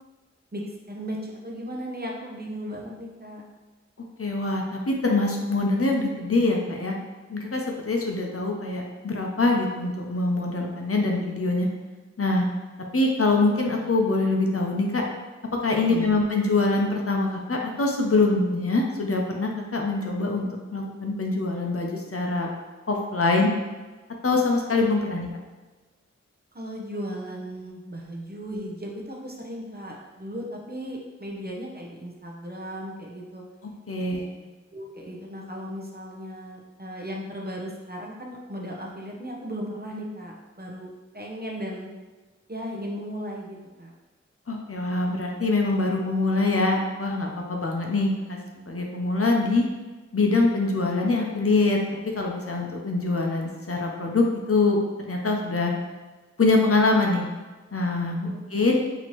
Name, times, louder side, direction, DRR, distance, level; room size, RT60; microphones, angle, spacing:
voice 1, 0.5-3.4 15.8-16.1 25.0-25.1 26.5-33.4 34.0-34.2 34.7-41.9 42.5-43.9 58.2-58.4, equal, 35° right, -1 dB, 0.7 m, -36 dB
voice 2, 4.2-6.9 7.3-11.7 12.2-12.5 12.9-15.0 15.6-22.5 22.9-23.5 24.2-25.3 33.9-34.2 44.5-49.6 50.1-51.8 52.1-54.8 55.1-55.7 56.4-57.3 57.7-58.8, left 3 dB, 50° left, 0 dB, 0.6 m, -24 dB
4.2 x 2.9 x 3.0 m, 1.2 s
wide cardioid pair, 40°, 29 cm